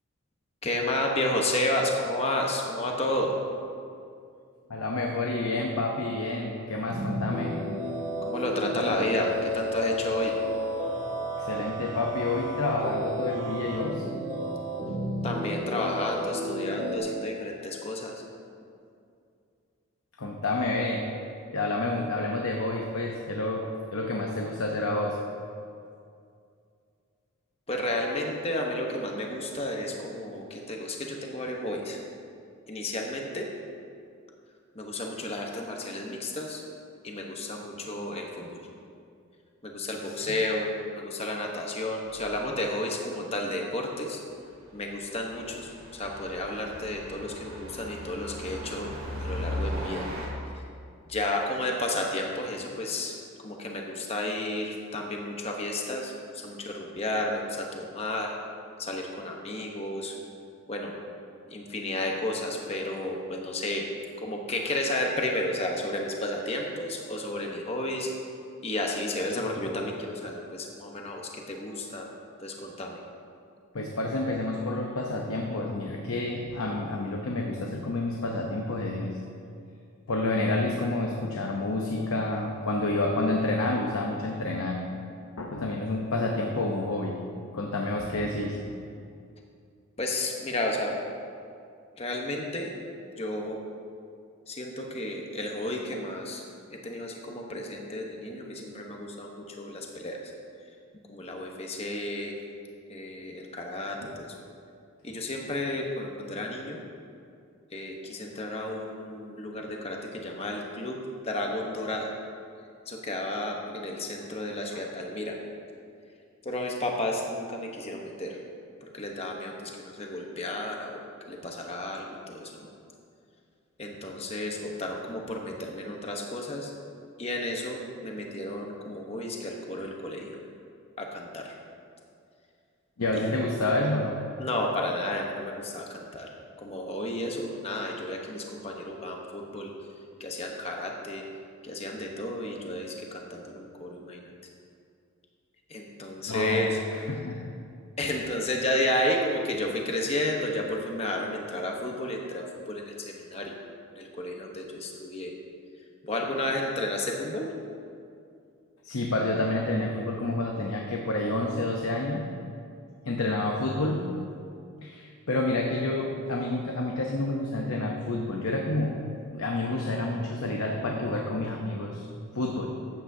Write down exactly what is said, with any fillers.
¿Qué más, viejo Sebas? ¿Cómo vas? ¿Cómo va todo? A lo mejor y bien, papi, bien. ¿Qué más? Contame. ¿Cómo lo trata la vida? ¿Qué tanto has hecho hoy? Excelente, papi. Hoy trabajando todo el día y vos. También trabajando, estudiando, haciendo diferentes cosas. Contame, ve. Y háblame, hablemos de hobbies, pues. ¿Qué es lo, qué es lo que más te gusta hacer a vos? Pues realmente a mí lo que más me gusta es como que tengo, es que yo tengo varios hobbies. Inicialmente me gustan mucho las artes marciales mixtas y me gusta mucho el fútbol. Me gusta el boxeo, me gusta la natación. Si hablamos de hobbies como tal, de deportes, me gustan muchos. O sea, podría hablarte de todos los que me gustan y todos los que he hecho a lo largo de mi vida. Ya como de pasatiempos, eso pues como que me gusta ir también mucho a fiestas, me gusta mucho rumbear, me gusta tomar, salir con amigos, bueno, infinidad de cosas, pero pues no sé, como qué quieres saber primero, o sea, sobre mis pasatiempos o sobre mis hobbies y así viceversa, porque yo también quiero saber pues más o menos a vos qué te gusta, pues contame. Pues, parce, empecemos por los pasatiempos. Mira que a mí, a mí lo que me gusta hacer como en mis pasatiempos es, por lo general, es como escuchar música. Cuando iba, cuando entrenaba, me gustaba mucho entrenar. Pues también es un pasatiempo o un hobby. Contame vos qué decís. Pues mira, o sea, realmente yo siento que el hobby que más he tenido así como presente desde niño, que siempre me ha gustado mucho las peleas, como la U F C, eh, el karate y todo eso. Y yo siempre, bueno, cuando era niño, eh, quise entrar a un lugar de karate que llamaba el Club Dragón Dorado. Eso quedaba en el centro de la ciudad de Almira. Pero mis papás nunca me quisieron meter, porque les daba miedo pues, que uno se golpeara o que le pasara algo y todo eso, ¿no? Entonces optaron como por meterme en otras cosas y en eso me metieron como hobbies que al coro del colegio, a cantar. ¿Y a vos te Y gustaba eso? no, para nada, no me gustaba cantar. Como hobby eso, nada, yo veía que mis compañeros jugaban fútbol, que hacían karate, que hacían de todo y yo es que cantando en un coro, imagínate. Entonces, No. entonces ya de ahí como que yo fui creciendo, ya por fin me dejaron entrar a fútbol y entré a fútbol en el seminario, en el colegio donde yo estudié. ¿Vos alguna vez entrenaste fútbol? Sí, parce, yo también entrené fútbol como cuando tenía que por ahí once doce años. Entrenaba fútbol. Pero mira que yo, a mí, a mí casi no me gusta entrenar fútbol. Yo era como, a mí me gustaba era mucho salir al parque a jugar con mis amigos fútbol.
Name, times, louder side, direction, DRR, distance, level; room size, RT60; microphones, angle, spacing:
voice 1, 0.6-3.3 8.2-10.4 15.2-18.1 27.7-32.0 32.7-33.5 34.7-36.6 37.0-38.6 39.6-44.2 44.7-48.9 49.2-50.1 50.5-50.6 51.1-53.1 53.4-58.3 58.8-60.1 60.7-60.9 61.5-63.8 64.2-68.1 68.6-72.1 72.4-73.0 90.0-91.0 92.0-92.7 93.2-93.6 94.5-96.4 96.7-100.2 101.1-102.3 102.9-104.3 105.0-106.8 107.7-111.0 111.2-112.1 112.9-115.4 116.4-118.4 118.9-121.0 121.3-122.5 123.8-126.7 127.2-130.3 131.0-131.5 133.2-133.3 134.4-136.3 136.6-139.7 140.2-141.2 141.6-144.3 145.7-146.8 148.0-153.6 153.9-155.3 156.0-157.5, left 1 dB, 30° left, 1 dB, 1.0 m, -32 dB
voice 2, 4.7-7.6 11.4-14.0 20.2-21.1 21.5-25.2 40.3-40.4 73.7-79.2 80.1-84.8 85.4-87.2 87.5-88.6 104.0-104.1 114.7-114.8 133.0-134.2 146.3-147.5 158.8-162.3 163.0-164.1 164.8-169.0 169.3-172.1 172.3-172.8, left 2 dB, 80° left, 1 dB, 0.8 m, -29 dB
sound 1, 6.9-17.0, equal, 30° right, 1.4 m, -32 dB
sound 2, 42.1-42.2 44.8-50.3, left 1 dB, 70° right, 2.4 m, -37 dB
13.5 x 8.9 x 2.7 m, 2.4 s
head